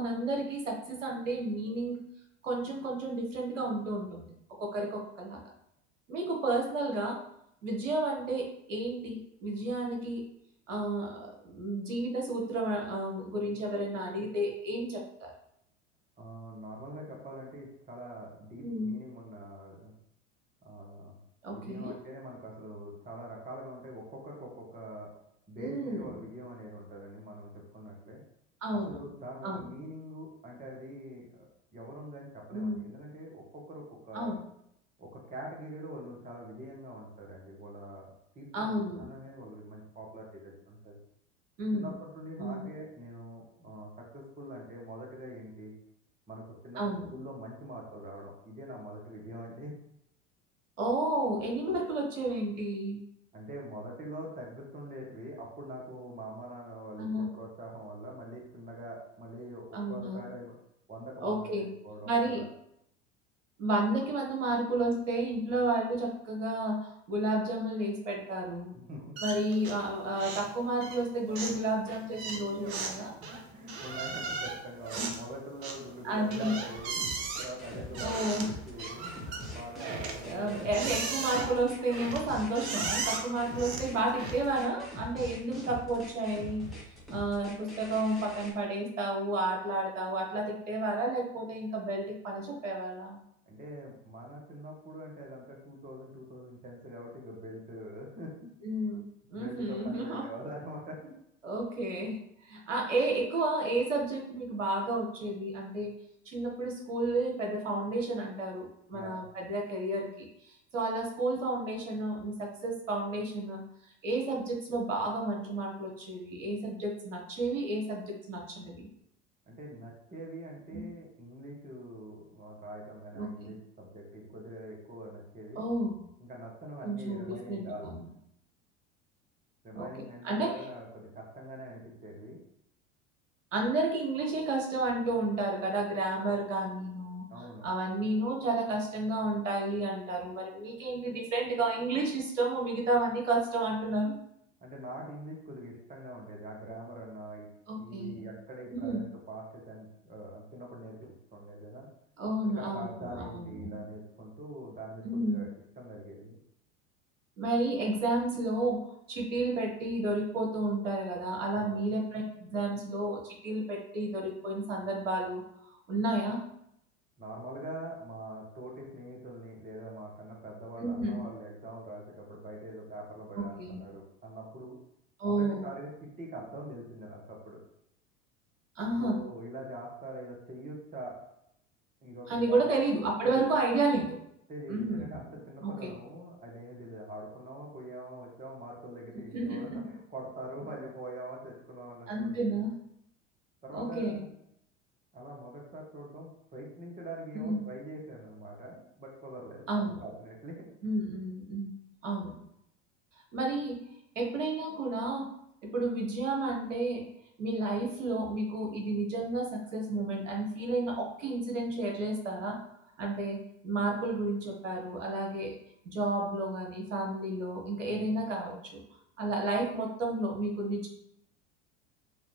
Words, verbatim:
మనందరికీ సక్సెస్ అంటే మీనింగ్ కొంచెం కొంచెం డిఫరెంట్‌గా ఉంటూ ఉంటుంది. ఒక్కొక్కరికి ఒక్కొక్కలాగా. మీకు పర్సనల్‌గా విజయం అంటే ఏంటి? విజయానికి ఆహ్, జీవిత సూత్రం ఆహ్, గురించి ఎవరైనా అడిగితే ఏం చెప్తారు? ఆహ్, నార్మల్‌గా చెప్పాలంటే ఇది చాలా డీప్ హ్మ్. మీనింగ్ ఉన్న ఆహ్, ఓకే. విజయం అంటే మనకసలు చాలా రకాలుగా ఉంటాయి. ఒక్కొక్కరికి ఒక్కొక్క బేస్ మీద హ్మ్. విజయం అనేది ఉంటదండి మనం చెప్పుకున్నట్లే. అవును. అసలు దానిలో అవును. మీనింగు అంటే అది ఎవరుందని హ్మ్. చెప్పలేమండి. ఎందుకంటే ఒక్కొక్కరు ఒక్కొక్క అవును. ఒక కేటగిరీలో వాళ్ళు చాలా విజయంగా ఉంటారండి. వాళ్ళ తీసుకునే అవును. విధానమే వాళ్ళకి మంచి పాపులారిటీ తెచ్చుంటది. హ్మ్. చిన్నప్పటి నుండి హ్మ్. నాకే నేను ఆహ్, సక్సెస్‌ఫుల్ అంటే మొదటగా ఏంటి, మనకు చిన్నప్పుడు అవును. స్కూల్‌లో మంచి మార్కులు రావడం. ఇదే నా మొదటి విజయం అండి. ఓహ్! ఎన్ని మార్కులొచ్చేవేంటి? అంటే మొదటిలో తగ్గుతుండేటివి. అప్పుడు నాకు మా అమ్మా, నాన్న వాళ్ళు ఆహా! ఇచ్చే ప్రోత్సాహం వల్ల మళ్ళీ చిన్నగా మళ్ళీ అవునా? ఒక్కోసారి వందకి వంద ఓకే. తెచ్చుకోవడం మరి అలా. వందకి వంద మార్కులొస్తే ఇంట్లో వాళ్ళు చక్కగా గులాబ్ జాములు చేసి పెడతారు. మరి ఆహ్, ఆహ్, తక్కువ మార్కులొస్తే గుళ్ళు గులాబ్ జామ్ చేసిన రోజులున్నాయా? ఉన్నాయండి ఖచ్చితంగా ఉన్నాయి. మొదట్లో గుళ్ళు గులాబ్ అది. జాములు అయ్యేయి. తర్వాత అదే గులాబ్ ఓహ్! జాములు వచ్చేయి. బాగా ఆహ్, అంటే ఎక్కువ మార్కులొస్తేనేమో సంతోషమా? తక్కువ మార్కులొస్తే బా తిట్టేవారా? అంటే ఎందుకు తక్కువొచ్చాయని ఆహ్, పుస్తకం పక్కన పడేస్తావు, ఆటలాడతావు అట్లా తిట్టేవారా? లేకపోతే ఇంకా బెల్ట్‌కి పని చెప్పేవాళ్ళా? అంటే మన చిన్నప్పుడు అంటే అదంతా రెండు వేలు, రెండు వేల పది కాబట్టి ఇంక బెల్ట్ హ్మ్. బెల్ట్‌తో పని హుహు. పెట్టేవాళ్ళనమాట. ఓకే. ఆహ్, ఏ ఎక్కువ ఏ సబ్జెక్ట్ మీకు బాగా వచ్చేది? అంటే చిన్నప్పుడు స్కూలే పెద్ద ఫౌండేషన్ అంటారు. మన యాహ్! పెద్ద కెరియర్‌కి. సో, అలా స్కూల్ ఫౌండేషన్, మీ సక్సెస్ ఫౌండేషన్ ఏ సబ్జెక్ట్స్‌లో బాగా మంచి మార్కులొచ్చేవి? ఏ సబ్జెక్ట్స్ నచ్చేవి? ఏ సబ్జెక్ట్స్ నచ్చనివి? అంటే నచ్చేవి అంటే హ్మ్. ఇంగ్లీషు ఆహ్, రాయటం గాని, ఆ ఓకే. ఇంగ్లీష్ సబ్జెక్ట్ ఇది కొద్దిగా ఎక్కువ నచ్చేది. ఓహ్! ఇంకా నచ్చనివన్నీ కొంచెం రిమైనింగ్ డిఫరెంట్‌గా ఉంది. ఓకే. రిమైనింగ్ అన్నీ అంటే గూడా కొద్దిగా కష్టంగానే అనిపిచ్చేటివి. అందరికి ఇంగ్లీషే కష్టం అంటూ ఉంటారు కదా! గ్రామర్ గానీను, అవును. అవన్నీను చాలా కష్టంగా ఉంటాయి అంటారు. మరి మీకేంటి డిఫరెంట్‌గా ఇంగ్లీష్ ఇష్టము, మిగతావన్నీ కష్టం అంటున్నారు? అంటే నాకు ఇంగ్లీష్ కొద్దిగా ఇష్టంగా ఉండేది. ఆ గ్రామర్ అన్నా, ఇ ఓకే. ఇవి ఎక్కడ ఈ హ్మ్. ప్రెజెంట్, పాస్ట్ టెన్స్ ఆహ్, చిన్నప్పుడు నేర్పిస్తుండేది గదా! అవును. కొద్దిగా ఆ అవును. అర్థాలేంటి అవును. ఇలా నేర్చుకుంటూ దాని మీద హ్మ్. కొద్దిగా ఇష్టం గలిగేది. మరి ఎగ్జామ్స్‌లో చిట్టీలు పెట్టి దొరికిపోతూ ఉంటారు గదా! అలా అవును. మీరెప్పుడైనా ఎగ్జామ్స్‌లో చిట్టీలు పెట్టి దొరికిపోయిన సందర్భాలు ఉన్నాయా? నార్మల్‌గా మా తోటి స్నేహితుల్ని లేదా మాకన్నా పెద్దవాళ్ళు అన్న హుహు. వాళ్ళు ఎగ్జామ్‌లు రాసేటప్పుడు బయట ఏదో పేపర్‌లో పడి ఓకే. రాస్తున్నారు అన్నప్పుడు ఓహ్! మొదటిసారిగా చిట్టీకి అర్థం తెలిసింది నాకప్పుడు. ఆహా! ఓహో! ఇలా చేస్తారా? ఇలా చెయ్యొచ్చా? ఇదొకటి అని గూడా బాగా తెలీదు. అప్పటి వరకు తెలీదు. ఐడియా లేదు. తెలీదు. హుహు. ఎందుకంటే అంత ఓకే. చిన్నపిల్లలము. అదేమీ తెలీదు. ఆడుకున్నామా, పోయామా, వచ్చామా, మార్కుల దగ్గర ఇంట్లో కొడతారు. మళ్ళీ పోయామా, తెచ్చుకున్నామా అన్నట్లుండేది. అంతేనా? తర్వాత ఓకే. అలా మొదటిసారి చూడడం ప్రయత్నించడానికి ఏమో హ్మ్. ట్రై చేశాననమాట. బట్ కుదరలేదు. అవును. అన్‌ఫార్చునేట్‌లీ. హ్మ్. హ్మ్. హ్మ్. అవును. మరి ఎప్పుడైనా కూడా ఇప్పుడు విజయం అంటే మీ లైఫ్‌లో మీకు ఇది నిజంగా సక్సెస్ మూమెంట్ అని ఫీల్ అయిన ఒక్క ఇన్సిడెంట్ షేర్ చేస్తారా? అంటే మార్కుల గురించి చెప్పారు. అలాగే జాబ్‌లో గాని, ఫ్యామిలీలో ఇంకా ఏదైనా కావచ్చు. అలా లైఫ్ మొత్తంలో మీకు నిజ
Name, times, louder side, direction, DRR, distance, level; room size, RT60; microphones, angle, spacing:
voice 1, 0.0-2.0 2.4-4.3 4.6-5.4 6.1-7.2 7.6-10.2 10.7-15.3 18.6-19.0 21.4-21.9 25.6-26.2 28.6-29.0 29.4-29.7 32.5-32.8 34.1-34.4 38.5-39.1 41.6-41.9 42.4-42.7 46.8-47.1 50.8-53.0 57.0-57.3 59.7-60.3 61.2-61.7 62.0-62.4 63.6-68.7 69.2-73.2 75.0-75.1 76.0-76.5 78.0-78.4 80.2-86.6 87.1-93.2 98.6-100.2 101.4-102.2 102.5-105.9 106.3-113.6 114.0-118.9 120.7-120.8 123.1-123.5 125.5-126.1 126.8-128.0 129.7-129.9 130.2-130.6 133.5-137.3 137.6-144.1 147.7-148.3 148.7-149.1 152.2-153.8 155.0-155.4 157.4-165.4 165.7-166.4 170.8-171.2 173.4-173.8 175.2-175.7 178.8-179.2 182.3-184.2 184.7-185.2 185.6-185.9 189.1-189.8 192.1-192.7 193.7-194.2 197.3-197.7 199.7-200.0 200.8-201.7 202.0-202.3 203.3-203.8 204.2-205.3 205.7-207.0 207.4-212.6 213.0-215.6 215.8-218.8 219.2-220.9, right 2 dB, 75° right, 0 dB, 1.0 m, -32 dB
voice 2, 16.2-19.9 20.6-21.2 21.5-25.1 25.5-28.2 28.7-31.5 31.7-34.4 35.0-41.0 41.7-45.7 46.3-46.8 47.1-49.8 53.3-60.6 60.9-62.4 68.7-69.2 73.2-79.2 79.5-80.9 93.5-98.5 99.3-101.1 108.9-109.3 119.5-125.6 126.2-127.9 129.6-132.4 137.3-137.7 144.6-147.5 147.8-151.9 152.4-155.5 155.8-156.4 161.5-161.8 167.2-174.8 175.2-177.6 178.9-181.1 182.0-182.8 183.2-183.5 184.5-192.6 193.6-194.3 195.1-200.6 217.9-218.1, right 1 dB, 20° right, 0 dB, 1.0 m, -44 dB
sound 1, 69.2-69.9 70.2-70.5 70.8-84.6, right 4 dB, 55° right, 0.7 m, -38 dB
sound 2, 77.0-88.5, left 1 dB, ahead, 1.1 m, -43 dB
3.1 x 2.4 x 3.2 m, 0.75 s
figure-of-eight pair, 75°, 38 cm